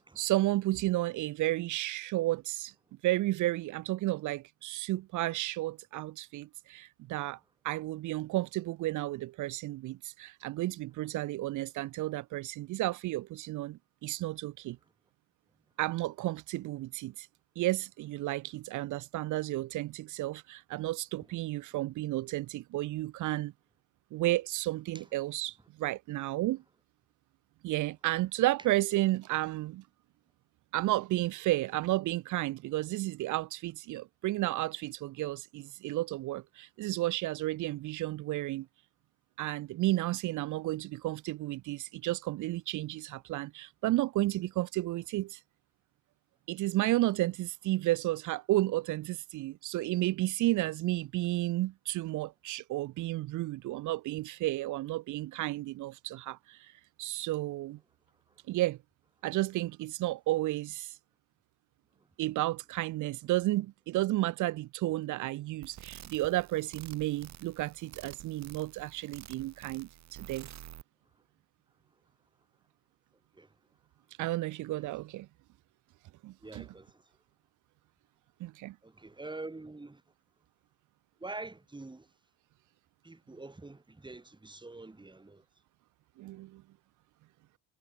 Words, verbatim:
Someone putting on a very short, very, very, I'm talking of like super short outfit that I will be uncomfortable going out with the person with. I'm going to be brutally honest and tell that person, this outfit you're putting on is not okay. I'm not comfortable with it. Yes, you like it. I understand that's your authentic self. I'm not stopping you from being authentic, but you can wear something else right now. Yeah. And to that person, um, I'm not being fair. I'm not being kind because this is the outfit. You know, bringing out outfits for girls is a lot of work. This is what she has already envisioned wearing, and me now saying I'm not going to be comfortable with this, it just completely changes her plan. But I'm not going to be comfortable with it. It is my own authenticity versus her own authenticity. So it may be seen as me being too much or being rude or I'm not being fair or I'm not being kind enough to her. So yeah, I just think it's not always about kindness. It doesn't it doesn't matter the tone that I use. The other person may look at it as me not actually being kind to them. I don't know if you got that okay. Yeah, I got it. Okay. Okay. Um, why do people often pretend to be someone they are not?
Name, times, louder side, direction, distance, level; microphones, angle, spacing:
voice 1, 0.2-2.7 3.0-7.4 7.6-14.8 15.8-17.3 17.6-23.5 24.1-26.6 27.6-29.8 30.7-38.7 39.4-45.4 46.5-56.7 57.0-57.8 58.5-58.8 59.2-61.0 62.2-70.5 74.2-75.3 76.2-76.7 78.4-78.7 86.2-86.6, right 17 dB, 80° right, 0.7 m, -32 dB
sound 1, 65.6-70.8, right 10 dB, 65° right, 2.5 m, -50 dB
voice 2, 74.4-74.8 76.4-77.1 78.8-80.0 81.2-82.1 83.0-85.4, right 2 dB, 15° right, 2.7 m, -46 dB
cardioid pair, 90°, 30 cm